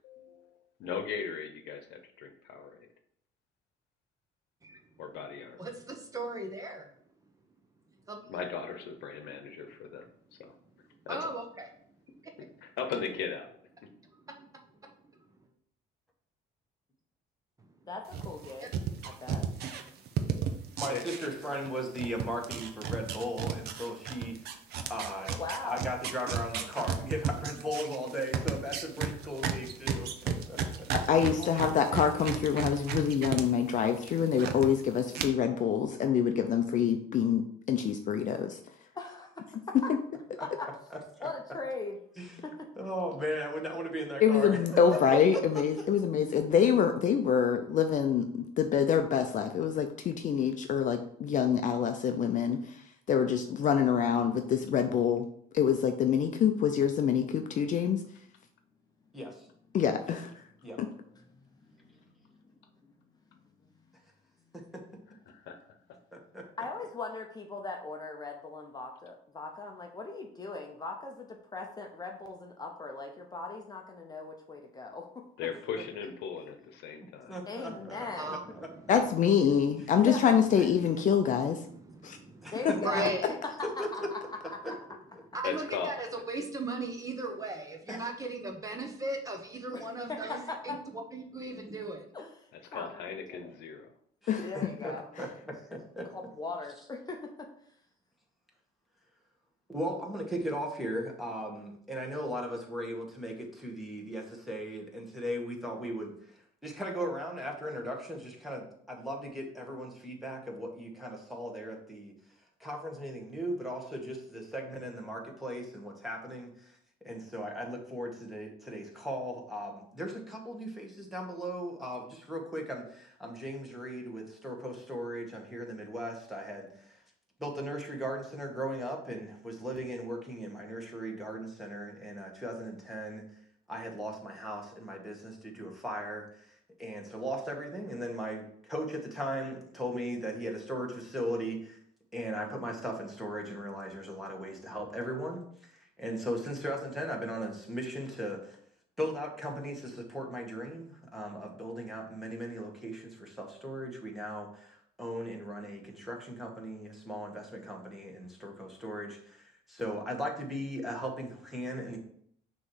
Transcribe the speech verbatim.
No Gatorade, you guys have to drink Powerade. Or Body Armor. What's the story there? Help My daughter's the brand manager for them, so. Oh, okay. Helping the kid out. That's a cool gift, I bet. My sister's friend was the uh, marketing for Red Bull, and so she, uh, wow. I got to drive around in the car and give out Red Bulls all day, so that's a pretty cool gig too. I used to have that car come through when I was really young in my drive-thru, and they would always give us free Red Bulls, and we would give them free bean and cheese burritos. What a trade! Oh man, I would not want to be in that it car. It was so right, amazing. It was amazing. They were they were living the their best life. It was like two teenage or like young adolescent women that were just running around with this Red Bull. It was like the Mini Coupe. Was yours the Mini Coupe too, James? Yes. Yeah. Yeah. I always wonder people that order Red Bull and vodka. Vodka, I'm like, what are you doing? Vodka's a depressant. Red Bull's an upper. Like your body's not going to know which way to go. They're pushing and pulling at the same time. Amen. That's me. I'm just trying to stay even keel, guys. Right. I look at that as a waste of money either way. If you're not getting the benefit of either one of those things, what are you even doing? That's called Heineken Zero. There you go. It's called water. Well, I'm going to kick it off here. Um, and I know a lot of us were able to make it to the, the S S A. And today we thought we would just kind of go around after introductions. Just kind of, I'd love to get everyone's feedback of what you kind of saw there at the conference, anything new, but also just the segment in the marketplace and what's happening. And so I, I look forward to the, today's call. Um, there's a couple new faces down below. Uh, just real quick, I'm I'm James Reed with StorePost Storage. I'm here in the Midwest. I had built the nursery garden center growing up and was living and working in my nursery garden center. In uh, two thousand ten, I had lost my house and my business due to a fire, and so lost everything. And then my coach at the time told me that he had a storage facility, and I put my stuff in storage and realized there's a lot of ways to help everyone. And so since two thousand ten, I've been on this mission to build out companies to support my dream um, of building out many, many locations for self-storage. We now own and run a construction company, a small investment company in StorePost Storage. So I'd like to be a helping hand in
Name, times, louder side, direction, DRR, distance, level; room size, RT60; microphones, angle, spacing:
voice 1, 0.0-2.9 5.0-5.6 8.3-10.1 10.4-10.5 11.1-11.4 12.4-13.5 13.8-13.9 20.9-21.1 65.3-65.6 75.4-77.3 85.4-86.1 92.5-93.9, left 6 dB, 85° left, 7 dB, 0.9 m, -38 dB
voice 2, 5.6-6.9 8.1-8.3 11.1-11.7 12.2-12.5 14.2-14.5 14.8-14.9 15.4-15.5 17.6-17.7 18.6-18.7 19.6-19.7 20.4-20.5 77.7-78.9 81.0-83.4 85.3-90.4 90.6-92.1, right 2 dB, 20° right, 3 dB, 1.1 m, -38 dB
voice 3, 17.9-18.7 19.0-19.4 25.4-25.8 31.4-31.7 38.9-39.7 40.4-40.7 41.2-42.0 42.4-42.7 46.2-46.3 66.6-75.2 77.5-78.4 80.0-80.2 82.5-83.1 83.9-84.6 89.7-90.8 92.1-92.3 92.6-93.1 93.3-93.5 94.4-95.1 96.1-97.5, left 3 dB, 25° left, 2 dB, 0.8 m, -40 dB
sound 1, 18.1-21.7 22.0-33.4 33.8-34.7 35.1-35.2, right 7 dB, 70° right, 0.8 m, -33 dB
voice 4, 20.8-24.5 24.9-30.9 40.4-40.5 40.9-41.3 42.2-42.4 42.8-45.4 45.8-45.9 59.1-59.5 60.1-60.2 60.6-60.8 64.5-64.8 66.1-66.4 77.3-79.0 81.1-81.2 82.4-83.0 83.6-84.1 87.9-88.0 94.2-96.1 99.7-106.1 106.6-112.1 112.6-116.7 117.0-126.9 127.4-133.2 133.7-136.5 136.8-141.8 142.1-148.6 149.0-162.0, equal, ahead, -1 dB, 1.6 m, -38 dB
voice 5, 31.1-37.4 37.7-38.6 39.9-40.0 44.2-55.3 55.5-58.0 59.7-60.4 78.9-81.6 82.0-82.2 94.3-94.5, left 8 dB, 50° left, 7 dB, 0.5 m, -26 dB
6.2 x 3.1 x 5.6 m, 0.65 s
cardioid pair, 110°, 17 cm